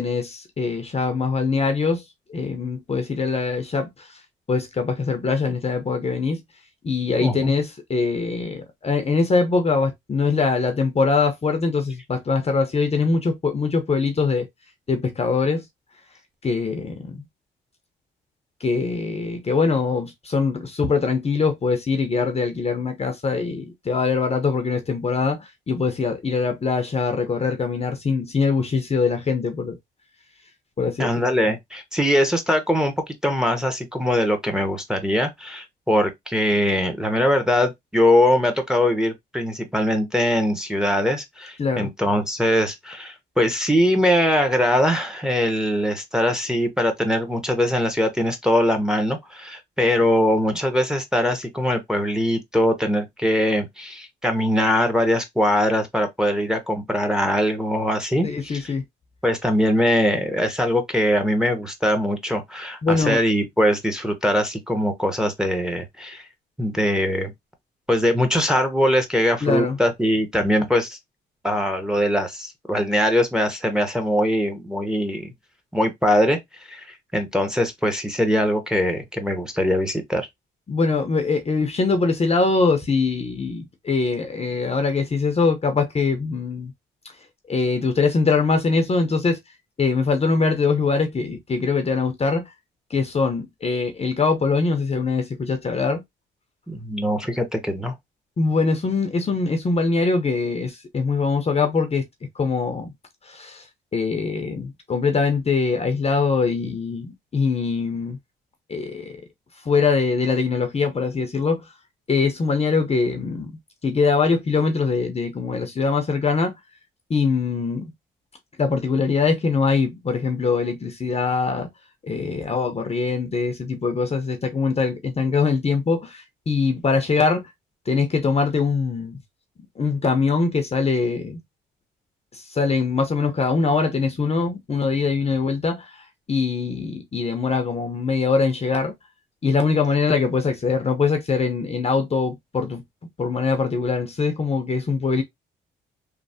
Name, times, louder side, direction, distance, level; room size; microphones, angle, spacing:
voice 1, 0.0-2.0 2.3-4.2 4.5-6.4 6.8-14.5 14.9-15.6 16.4-17.2 18.6-29.8 30.8-31.1 41.6-41.9 58.2-58.8 62.8-63.2 69.4-69.8 80.7-86.7 87.5-89.4 89.8-92.4 92.9-96.0 98.4-102.1 102.3-102.9 103.2-103.7 103.9-108.2 108.7-109.2 109.6-111.7 112.1-113.5 113.8-116.5 117.1-117.9 118.6-121.7 122.0-127.4 127.9-129.2 129.8-131.4 132.3-138.9 139.4-142.8 143.2-145.2, left 4 dB, 30° left, 0.6 m, -22 dB
voice 2, 7.2-7.5 31.0-32.9 33.2-58.7 59.2-66.2 66.6-67.3 67.9-71.0 71.4-75.3 75.7-76.4 76.7-80.3 96.7-97.9, equal, 5° right, 0.7 m, -22 dB
3.1 x 2.0 x 2.6 m
cardioid pair, 90°, 20 cm